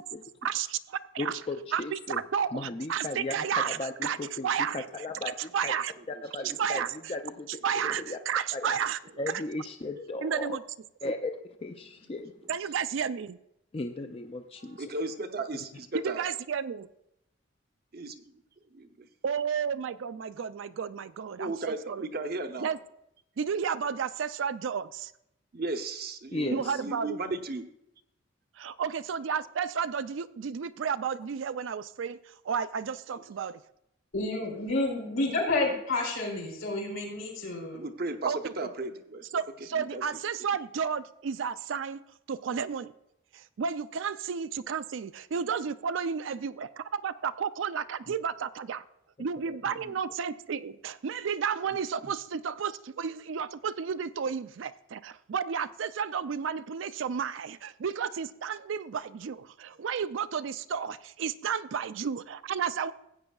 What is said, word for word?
Can you guys hear me? In the name of Jesus. It's better. It's, it's better. Did you guys hear me? It's, oh my God, my God, my God, my God. I'm oh, so sorry. We can hear now. Yes. Did you hear about the ancestral dogs? Yes. yes. You heard about we, we managed to. Okay, so the ancestral dog, did you did we pray about it? Did you hear when I was praying? Or I, I just talked about it? You, you, we just heard partially, so you may need to. We prayed, Pastor okay. Peter prayed. So, okay. so the ancestral dog is assigned to collect money. When you can't see it, you can't see it. He'll just be following you everywhere. You'll be buying nonsense things. Maybe that money is supposed to, supposed to, you are supposed to use it to invest. But the ancestral dog will manipulate your mind because he's standing by you. When you go to the store, he stands by you. And as I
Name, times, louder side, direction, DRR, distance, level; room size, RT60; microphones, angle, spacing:
voice 1, 0.4-1.3 1.7-2.0 2.3-4.2 4.4-4.8 5.5-5.9 6.4-6.9 7.6-9.0 10.2-10.6 12.5-13.4 15.9-16.9 19.2-22.1 22.6-22.8 23.4-25.1 26.5-27.2 28.6-32.2 32.4-33.6 38.2-38.7 39.3-42.9 43.3-48.8 49.2-62.9, right 7 dB, 65° right, 13 dB, 0.4 m, -32 dB
voice 2, 1.2-2.2 2.5-5.7 6.1-7.5 7.7-8.2 8.5-8.8 9.2-10.6 11.0-12.3 13.7-14.9 26.3-26.8 48.1-48.2 49.5-49.9, left 2 dB, 30° left, 5 dB, 0.4 m, -36 dB
voice 3, 14.8-16.2 17.9-18.1 18.7-18.9 21.4-22.7 25.5-27.7 37.7-39.2 39.8-40.0, right 2 dB, 50° right, 7 dB, 0.8 m, -35 dB
voice 4, 34.1-37.8, left 2 dB, 85° left, -2 dB, 4.1 m, -30 dB
16.0 x 8.8 x 2.3 m, 0.81 s
head